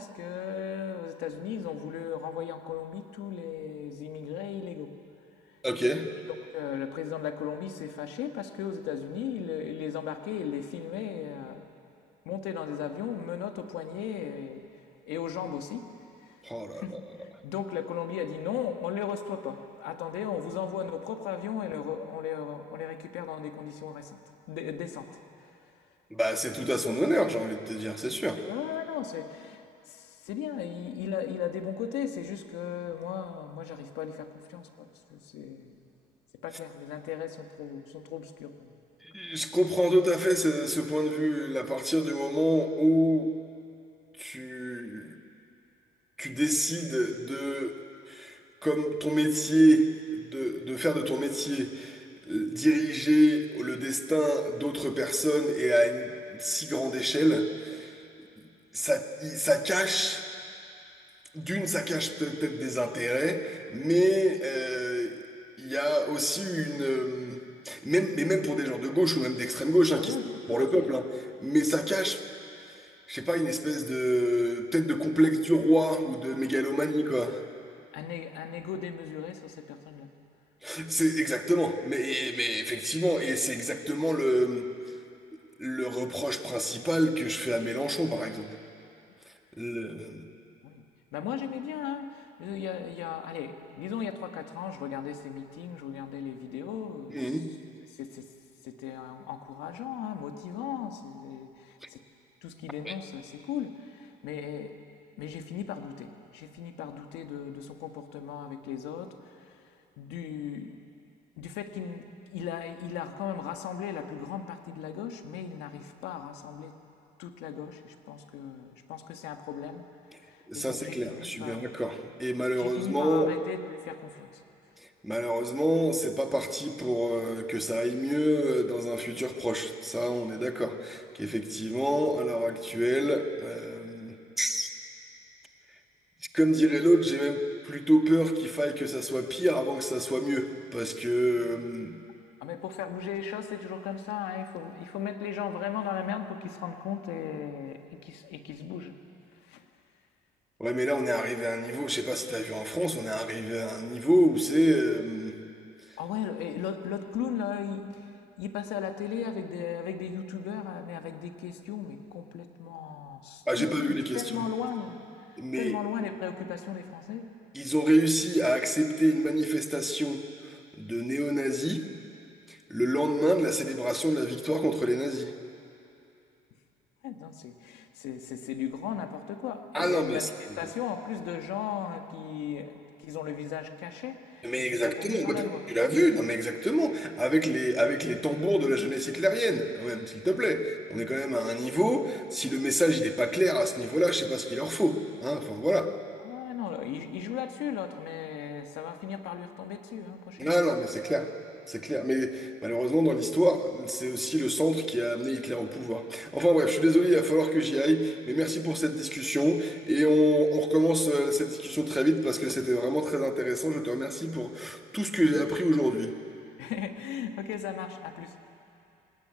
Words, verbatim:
parce qu'aux États-Unis, ils ont voulu renvoyer en Colombie tous les immigrés illégaux. Ok. Et donc, euh, le président de la Colombie s'est fâché parce qu'aux États-Unis, il, il les embarquait, il les filmait, euh, monter dans des avions, menottes aux poignets et, et aux jambes aussi. Oh là là. Donc la Colombie a dit non, on ne les reçoit pas. Attendez, on vous envoie nos propres avions et le, on, les, on les récupère dans des conditions récentes, dé, décentes. Bah c'est tout à son honneur, j'ai envie de te dire, c'est sûr. Ouais, non, c'est, c'est bien, il, il, a, il a des bons côtés, c'est juste que moi, moi j'arrive pas à lui faire confiance, quoi, parce que c'est, c'est pas clair, les intérêts sont trop, sont trop obscurs. Je comprends tout à fait ce, ce point de vue, à partir du moment où tu, tu décides de, comme ton métier, de, de faire de ton métier, euh, diriger le destin d'autres personnes et à une si grande échelle, ça, ça cache, d'une, ça cache peut-être des intérêts, mais euh, il y a aussi une... Même, mais même pour des gens de gauche ou même d'extrême gauche, hein, qui, pour le peuple, hein, mais ça cache, je sais pas, une espèce de, peut-être de complexe du roi ou de mégalomanie, quoi. Un, un ego démesuré sur ces personnes-là. C'est exactement, mais, mais effectivement, et c'est exactement le, le reproche principal que je fais à Mélenchon, par exemple. Le... Bah moi j'aimais bien, hein. Il y a, il y a, allez, disons il y a trois quatre ans, je regardais ses meetings, je regardais les vidéos, mmh. C'était encourageant, hein, motivant, c'est, c'est, tout ce qu'il dénonce c'est cool, mais, mais j'ai fini par douter, j'ai fini par douter de, de son comportement avec les autres, du, du fait qu'il il a, il a quand même rassemblé la plus grande partie de la gauche, mais il n'arrive pas à rassembler toute la gauche, je pense que, je pense que c'est un problème. Ça c'est clair, je suis bien d'accord. Et malheureusement, malheureusement, c'est pas parti pour euh, que ça aille mieux dans un futur proche. Ça, on est d'accord. Qu'effectivement, à l'heure actuelle, euh, comme dirait l'autre, j'ai même plutôt peur qu'il faille que ça soit pire avant que ça soit mieux. Parce que... Euh, ah mais pour faire bouger les choses, c'est toujours comme ça. Hein. Il faut, il faut mettre les gens vraiment dans la merde pour qu'ils se rendent compte et, et qu'ils, et qu'ils se bougent. Ouais, mais là, on est arrivé à un niveau, je sais pas si tu as vu en France, on est arrivé à un niveau où c'est... Euh... Ah ouais, l'autre, l'autre clown, là, il, il est passé à la télé avec des, avec des youtubeurs, mais avec des questions, mais complètement... Ah, j'ai pas vu les questions. Tellement loin, mais tellement loin des préoccupations des Français. Ils ont réussi à accepter une manifestation de néo-nazis le lendemain de la célébration de la victoire contre les nazis. Ah, non, c'est... C'est, c'est, c'est du grand n'importe quoi. Ah non, mais manifestation en plus de gens qui, qui ont le visage caché. Mais exactement, tu l'as vu, non mais exactement. Avec les, avec les tambours de la jeunesse hitlérienne, quand même, s'il te plaît. On est quand même à un niveau, si le message n'est pas clair à ce niveau-là, je sais pas ce qu'il leur faut. Hein, enfin voilà. Ouais, non, il, il joue là-dessus l'autre, mais ça va finir par lui retomber dessus. Hein, prochainement. Non, non, mais c'est clair. C'est clair, mais malheureusement dans l'histoire, c'est aussi le centre qui a amené Hitler au pouvoir. Enfin bref, je suis désolé, il va falloir que j'y aille, mais merci pour cette discussion, et on, on recommence cette discussion très vite parce que c'était vraiment très intéressant. Je te remercie pour tout ce que j'ai appris aujourd'hui. Ok, ça marche, à plus.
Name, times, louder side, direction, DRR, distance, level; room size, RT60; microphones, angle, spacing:
voice 1, 0.0-4.9 6.5-11.7 12.2-14.6 15.1-15.9 16.3-16.4 16.7-24.2 24.5-25.5 28.5-35.8 36.4-38.7 69.9-70.9 76.7-76.9 77.9-80.1 90.6-90.8 91.1-97.4 97.9-98.3 98.6-102.0 102.4-104.7 105.2-109.6 110.0-110.8 111.4-116.7 117.2-119.8 120.2-121.8 122.6-124.3 142.4-149.0 149.4-149.6 156.0-167.3 177.0-185.7 190.3-190.4 196.2-200.7 216.6-218.4, left 8 dB, 90° left, 6 dB, 1.6 m, -36 dB
voice 2, 5.6-6.1 16.4-17.0 26.1-28.4 39.0-43.3 44.2-45.2 46.2-47.8 48.1-57.9 58.4-58.5 58.7-60.2 61.3-65.2 65.6-67.4 67.7-70.2 70.5-71.1 71.4-72.2 73.1-77.4 80.6-84.7 85.6-88.5 89.5-90.3 97.1-97.5 102.9-103.0 120.5-123.3 125.0-134.7 136.3-142.0 150.6-155.4 163.5-164.2 165.4-165.8 167.5-170.2 170.8-171.9 172.5-175.3 179.7-180.3 184.4-185.4 185.7-195.9 200.4-201.3 201.7-216.1, equal, ahead, 4 dB, 2.0 m, -27 dB
25.5 x 20.5 x 9.5 m, 2.7 s
cardioid pair, 110°, 17 cm